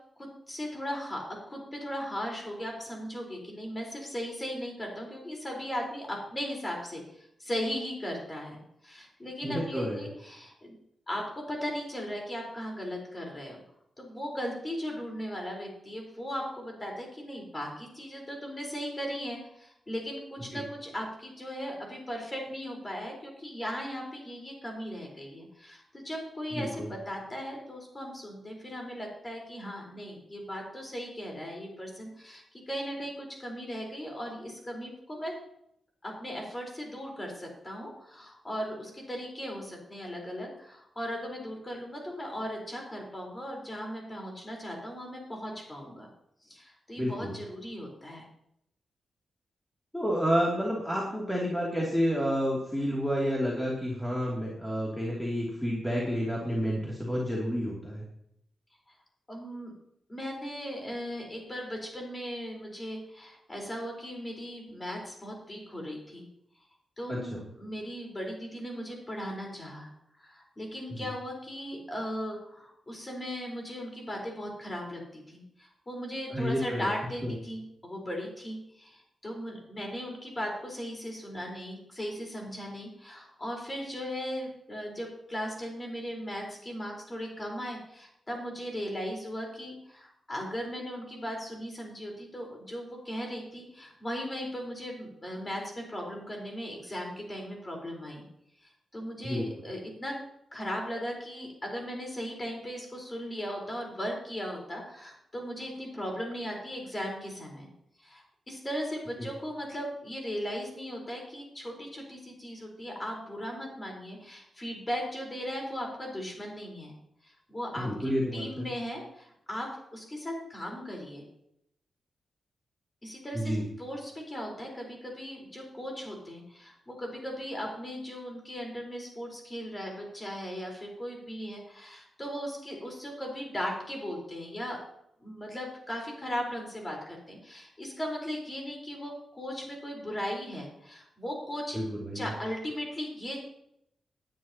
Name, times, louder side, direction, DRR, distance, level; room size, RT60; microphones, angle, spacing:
voice 1, 0.2-10.8 11.1-13.6 14.0-35.3 36.0-46.1 46.4-48.3 59.3-59.7 60.1-66.2 67.0-69.9 70.2-98.2 98.6-100.2 100.5-107.7 108.0-116.9 117.2-121.2 123.0-134.8 135.2-141.8 142.1-143.4, equal, 20° left, 0 dB, 4.4 m, -37 dB
voice 2, 9.4-10.0 20.5-20.6 26.5-26.7 47.0-47.3 49.9-58.0 67.1-67.2 76.3-76.9 77.2-77.3 99.2-99.4 117.8-118.7 123.3-123.6 141.7-142.3, equal, 5° left, -5 dB, 2.8 m, -30 dB
19.0 x 10.5 x 3.0 m, 0.75 s
wide cardioid pair, 110°, 0 cm